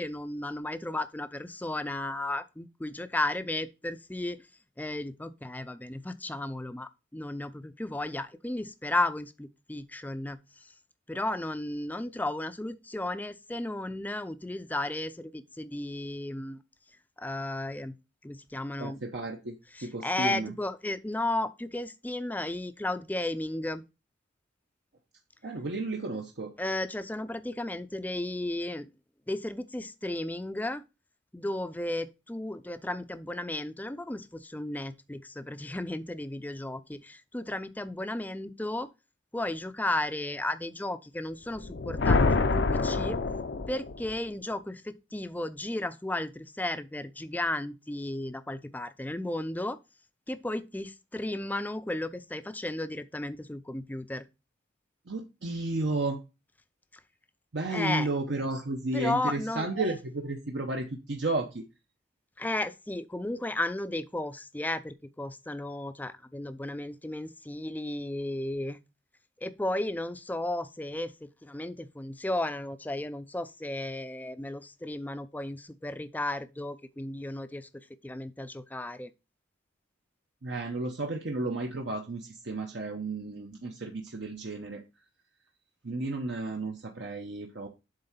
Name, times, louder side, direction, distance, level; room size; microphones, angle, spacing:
voice 1, 0.0-4.4 4.8-10.4 11.1-16.6 17.2-17.9 18.2-19.0 19.7-23.8 26.6-28.9 29.3-30.8 31.3-38.9 39.3-43.2 43.7-49.8 50.3-54.2 57.7-58.1 58.9-59.7 62.4-68.8 69.4-77.7 78.0-79.1, left 1 dB, 10° left, 0.4 m, -34 dB
voice 2, 18.8-19.5 19.8-20.5 25.4-26.5 55.1-56.2 57.5-61.6 80.4-84.8 85.8-87.7, right 2 dB, 65° right, 0.9 m, -33 dB
sound 1, 41.6-44.2, left 3 dB, 60° left, 0.6 m, -26 dB
7.7 x 3.7 x 5.7 m
head